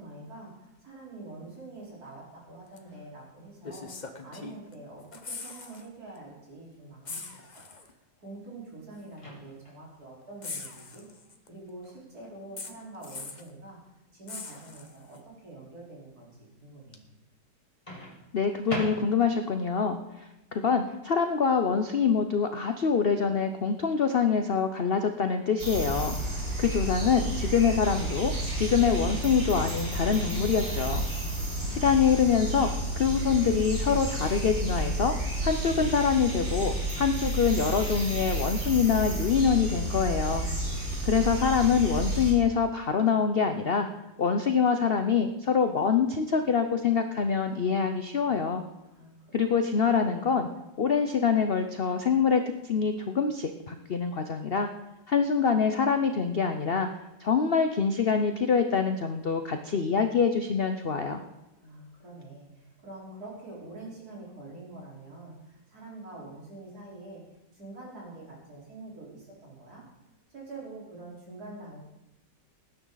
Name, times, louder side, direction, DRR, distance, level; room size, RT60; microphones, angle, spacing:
voice 1, 0.0-7.5 8.2-11.0 11.5-13.8 14.1-17.0 31.3-31.9 48.9-49.4 61.6-67.2 67.5-69.8 70.3-71.8, right 2 dB, 55° right, -5 dB, 4.9 m, -45 dB
sound 1, 2.8-2.9 3.6-4.7 5.0-5.9 6.2-6.3 7.0-7.9 8.9-9.0 10.4-11.5 12.6-13.5 14.3-15.2 16.9-17.0, left 4 dB, 35° left, 0.8 m, -41 dB
Microwave oven, 9.2-9.8 11.8-12.1 17.9-19.5, equal, 15° left, 2.7 m, -39 dB
voice 2, 18.3-26.2 26.6-31.1 31.7-32.7 33.0-35.2 35.4-40.5 41.0-43.9 44.2-48.6 49.3-50.5 50.8-54.7 55.1-56.9 57.2-61.2, left 6 dB, 60° left, 7 dB, 0.6 m, -25 dB
sound 2, 25.6-42.3, right 1 dB, 75° right, 6.9 m, -31 dB
18.5 x 9.9 x 4.0 m, 0.97 s
omnidirectional pair, 2.0 m